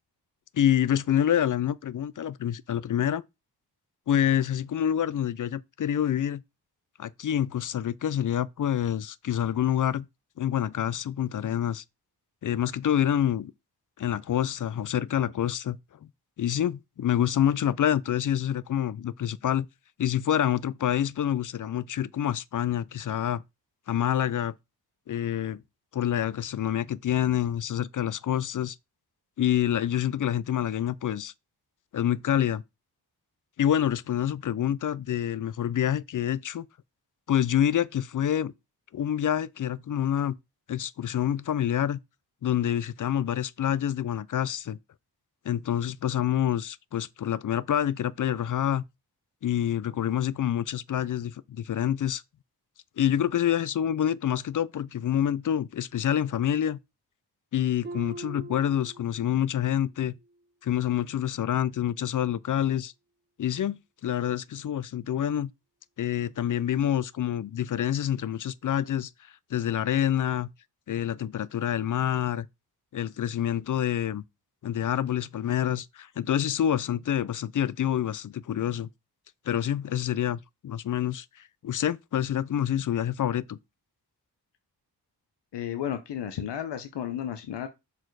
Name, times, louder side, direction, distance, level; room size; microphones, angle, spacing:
voice 1, 0.5-3.2 4.1-6.4 7.0-10.1 10.4-11.8 12.4-13.5 14.0-15.8 16.4-19.7 20.0-23.4 23.9-24.5 25.1-25.6 25.9-28.8 29.4-31.3 31.9-32.6 33.6-36.7 37.3-38.5 38.9-40.3 40.7-42.0 42.4-44.8 45.5-48.8 49.4-52.2 53.0-56.8 57.5-60.1 60.6-62.9 63.4-65.5 66.0-69.1 69.5-70.5 70.9-72.5 72.9-74.2 74.6-78.9 79.5-81.2 81.6-83.6, left 10 dB, 50° left, 0.5 m, -27 dB
Harp, 57.8-59.6 60.0-60.4 60.9-61.0, right 2 dB, 25° right, 0.6 m, -42 dB
voice 2, 85.5-87.7, left 9 dB, 90° left, 0.9 m, -33 dB
6.6 x 4.3 x 4.7 m
wide cardioid pair, 85°, 40 cm